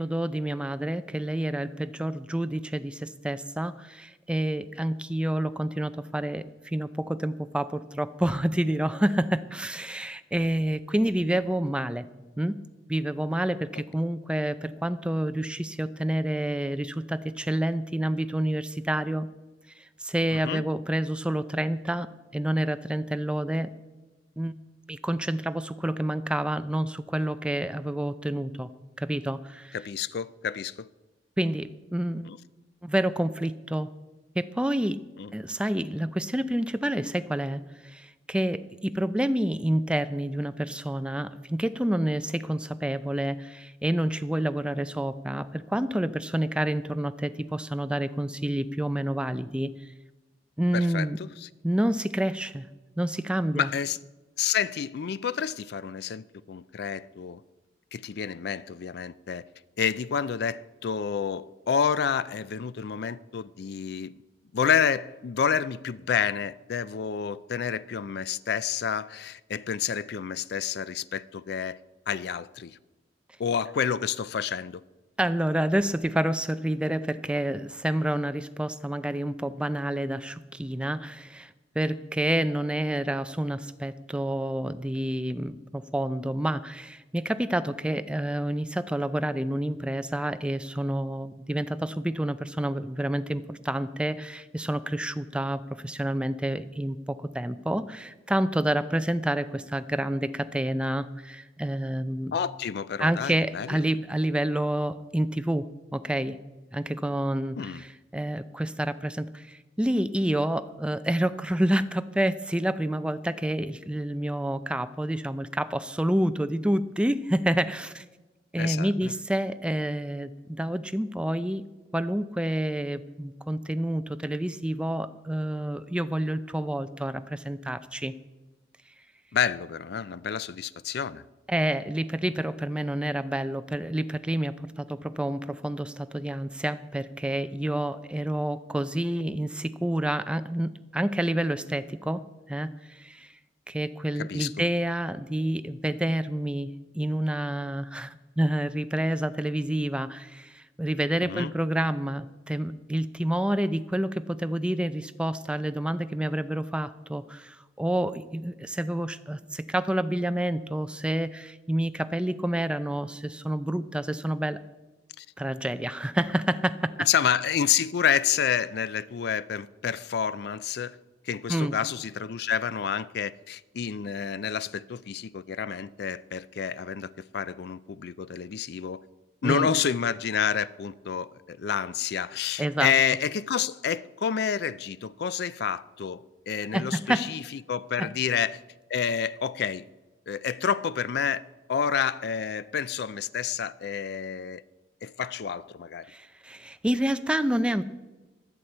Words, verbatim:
Ricordo di mia madre che lei era il peggior giudice di se stessa e anch'io l'ho continuato a fare fino a poco tempo fa purtroppo, ti dirò. E quindi vivevo male, mh? Vivevo male perché comunque per quanto riuscissi a ottenere risultati eccellenti in ambito universitario, se Mh-mh. avevo preso solo trenta e non era trenta e lode, mh, mi concentravo su quello che mancava, non su quello che avevo ottenuto, capito? Capisco, capisco. Quindi, mhmm, un vero conflitto. E poi, Mh. ehm, sai, la questione principale sai qual è? Che i problemi interni di una persona, finché tu non ne sei consapevole e non ci vuoi lavorare sopra, per quanto le persone care intorno a te ti possano dare consigli più o meno validi, mhmm, Perfetto, sì. non si cresce, non si Ma, cambia. ehm, s senti, mi potresti fare un esempio concreto, che ti viene in mente ovviamente, ehm, di quando hai detto: "Ora è venuto il momento di volere volermi più bene, devo tenere più a me stessa e pensare più a me stessa rispetto che agli altri o a quello che sto facendo." Allora, adesso ti farò sorridere perché sembra una risposta magari un po' banale da sciocchina, perché non era su un aspetto di mhmm, profondo, ma mi è capitato che, ehm, ho iniziato a lavorare in un'impresa e sono diventata subito una persona v veramente importante e sono cresciuta professionalmente in poco tempo, tanto da rappresentare questa grande catena, ehm, Ottimo però dai, anche a bello. li a livello in T V, okay, anche con, Mh. ehm, questa rappresenta lì io, uhm, ero crollata a pezzi la prima volta che il il mio capo, diciamo il capo assoluto di tutti, ehm, mi Esa eh. disse: "Ehm, da oggi in poi qualunque, mhmm, contenuto televisivo, uhm, io voglio il tuo volto a rappresentarci." Bello però, eh, una bella soddisfazione. Eh, lì per lì però per me non era bello, per lì per lì mi ha portato proprio a un profondo stato di ansia, perché io ero così insicura a mhmm, anche a livello estetico, eh, che quel Capisco. l'idea di vedermi in una ripresa televisiva, rivedere quel Mh-mh. programma, tem il timore di quello che potevo dire in risposta alle domande che mi avrebbero fatto, o i i se avevo sc azzeccato l'abbigliamento, se i miei capelli com'erano, se sono brutta, se sono bella, tragedia. Insomma, ehm, insicurezze nelle tue pe performance, che in questo Mh. caso si traducevano anche in eh, nell'aspetto fisico chiaramente, perché avendo a che fare con un pubblico televisivo, non Mh. oso immaginare appunto, ehm, l'ansia. Ehm, Esatto. e che cos e come hai reagito? Cosa hai fatto, ehm, nello specifico per dire, ehm: "Okay, ehm, è troppo per me, ora, ehm, penso a me stessa, ehm, e faccio altro magari"? In realtà non è an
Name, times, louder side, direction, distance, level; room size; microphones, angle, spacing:
voice 1, 0.0-12.1 12.4-12.6 12.9-19.3 20.0-22.1 22.3-23.7 24.4-24.5 24.9-28.7 29.0-29.7 31.4-32.3 32.8-33.9 34.4-35.0 35.3-49.7 50.6-51.2 51.6-52.7 53.0-53.7 75.2-81.5 81.8-102.3 103.0-106.4 106.7-118.0 118.5-121.6 121.9-128.1 131.5-143.3 143.7-164.6 165.4-167.1 171.5-171.7 179.4-179.7 182.6-182.9 186.7-187.3 188.0-188.1 196.1-197.8, right 1 dB, 5° right, 0.4 m, -28 dB
voice 2, 20.3-20.6 29.7-30.9 32.2-32.4 35.2-35.3 50.7-51.1 51.4-51.5 53.6-54.0 54.4-57.4 57.9-59.4 59.8-64.1 64.5-71.8 72.1-72.8 73.4-74.8 102.3-103.8 107.6-107.8 118.6-119.1 129.3-131.2 144.2-144.5 151.2-151.5 165.2-165.3 167.0-171.0 171.3-179.0 179.4-187.4 187.7-188.6 188.9-189.9 190.3-191.4 191.7-194.6 195.0-196.1, left 7 dB, 65° left, 0.4 m, -29 dB
22.5 x 8.1 x 4.4 m
head